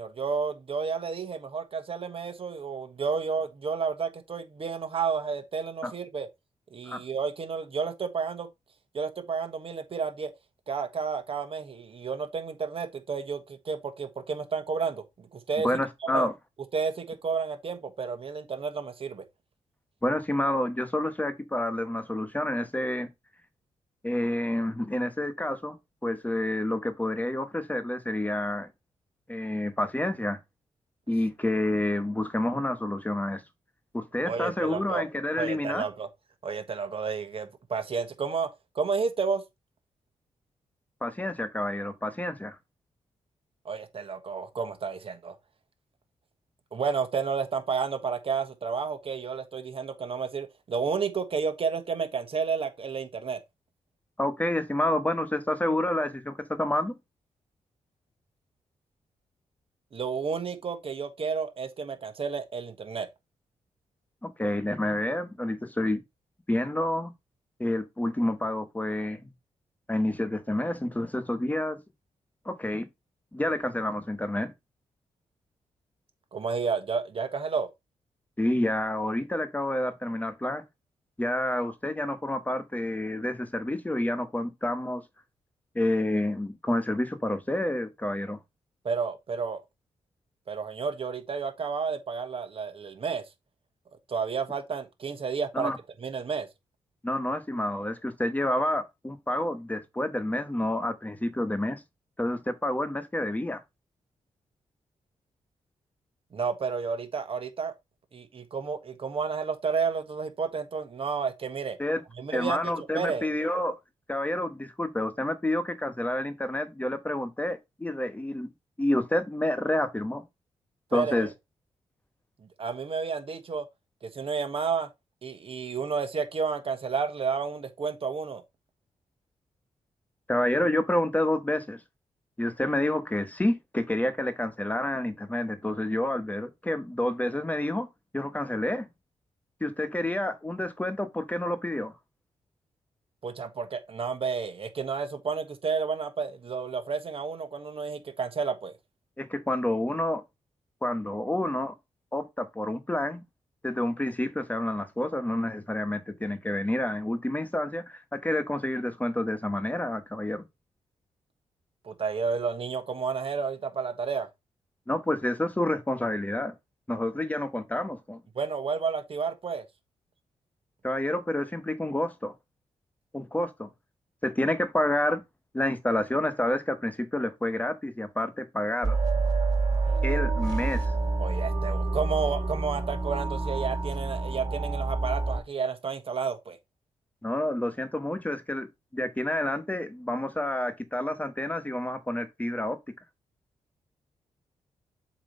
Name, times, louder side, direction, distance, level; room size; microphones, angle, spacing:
voice 1, 0.0-6.3 6.7-8.5 8.9-10.3 10.7-15.7 16.0-16.3 16.7-19.2 34.2-35.0 35.4-36.1 36.4-38.5 38.7-39.4 43.6-45.3 46.7-53.4 59.9-63.1 76.3-77.7 88.8-89.6 90.5-93.2 94.1-95.7 96.0-96.5 106.3-107.7 108.1-111.8 112.2-113.3 120.9-121.3 122.6-123.6 124.0-124.9 125.2-128.4 143.2-148.7 161.8-164.3 168.3-169.6 179.8-180.2 181.2-186.6, right 5 dB, 50° right, 1.4 m, -31 dB
voice 2, 15.6-16.3 20.0-23.1 24.0-25.8 26.0-28.7 29.3-30.4 31.1-33.4 33.9-35.9 41.0-42.6 54.2-56.9 64.2-66.0 66.5-67.1 67.6-69.3 69.9-71.8 72.4-72.8 73.3-74.5 78.4-80.6 81.2-85.0 85.7-88.4 95.5-95.8 97.0-101.8 102.2-103.6 111.8-112.0 112.3-113.8 114.1-118.5 118.8-120.2 120.9-121.3 130.3-131.8 132.4-137.9 138.1-138.9 139.6-141.9 149.2-150.2 150.8-151.7 152.1-153.2 153.6-160.4 164.9-166.5 166.9-168.2 170.8-172.3 173.1-173.7 174.2-175.2 175.5-179.0 180.0-180.9 187.2-188.7 188.9-192.8, left 1 dB, 15° left, 1.2 m, -29 dB
sound 1, 178.8-185.4, right 3 dB, 35° right, 3.6 m, -27 dB
7.3 x 3.1 x 5.4 m
cardioid pair, 90°, 12 cm